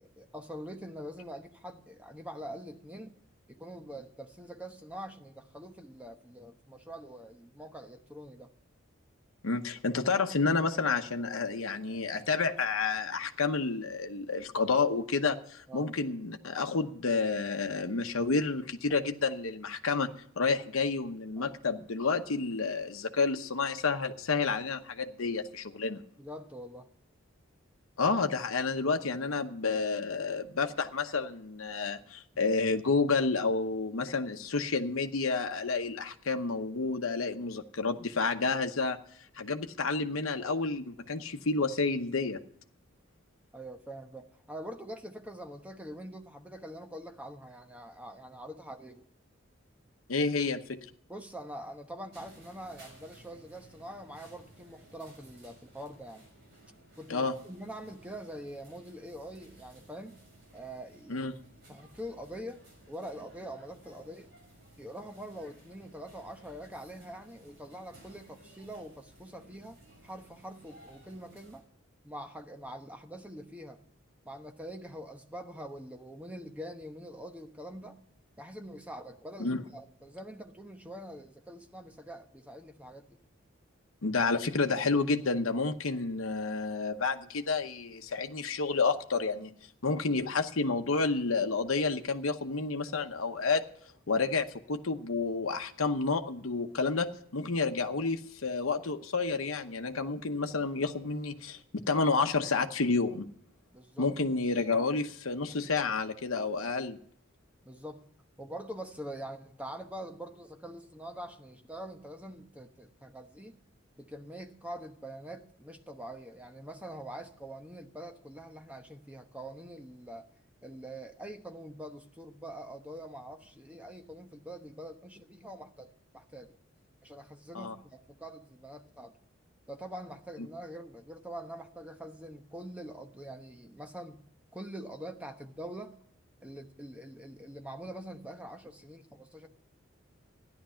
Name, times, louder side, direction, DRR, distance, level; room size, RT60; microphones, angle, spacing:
voice 1, 0.0-3.2 3.5-8.5 15.7-15.9 21.4-21.5 26.2-26.9 43.5-49.0 51.1-56.3 57.0-60.2 60.5-61.3 61.7-62.6 62.9-64.3 64.8-71.7 72.0-73.8 74.2-78.0 78.4-83.2 103.7-104.1 107.6-108.0 108.4-113.6 114.0-120.3 120.6-126.6 127.0-129.1 129.7-134.2 134.5-135.9 136.4-139.5, right 1 dB, 5° right, 5 dB, 1.0 m, -44 dB
voice 2, 9.4-20.1 20.4-26.0 28.0-39.0 39.3-42.4 50.1-50.8 57.1-57.3 61.1-61.3 79.4-79.6 84.0-89.5 89.8-93.6 94.1-97.1 97.3-103.3 104.0-107.0 127.5-127.7, left 4 dB, 85° left, 5 dB, 1.0 m, -30 dB
sound 1, 52.1-71.6, right 1 dB, 55° right, 6.5 m, -57 dB
14.0 x 11.0 x 5.7 m, 0.65 s
head